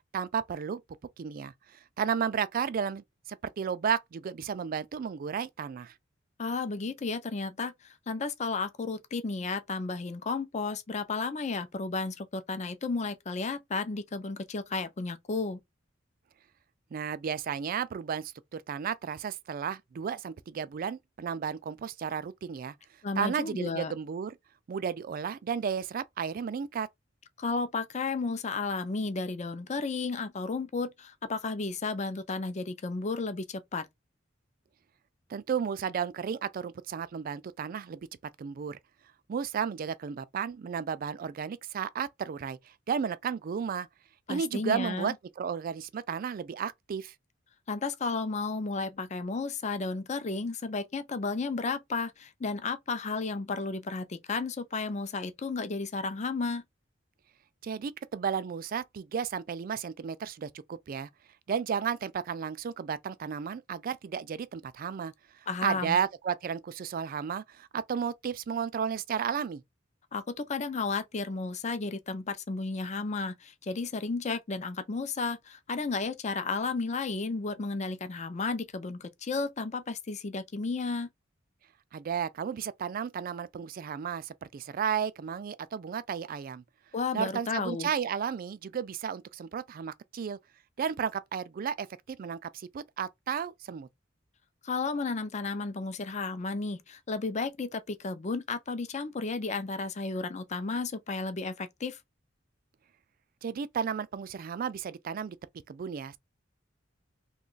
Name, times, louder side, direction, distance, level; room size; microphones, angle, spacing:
voice 1, 0.1-0.8 1.2-5.9 16.9-22.8 23.2-24.4 24.7-26.9 35.3-38.1 38.4-38.8 39.3-43.9 44.3-47.1 57.6-61.1 61.5-65.1 65.4-69.6 81.9-86.6 87.1-90.4 90.8-93.9 103.4-105.4 105.7-106.2, right 7 dB, 50° right, 0.3 m, -33 dB
voice 2, 6.4-15.6 23.0-23.9 27.4-33.9 44.3-45.1 47.7-56.6 65.5-66.0 70.1-81.1 86.9-87.9 94.6-102.0, left 4 dB, 35° left, 0.5 m, -33 dB
2.9 x 2.3 x 3.9 m
head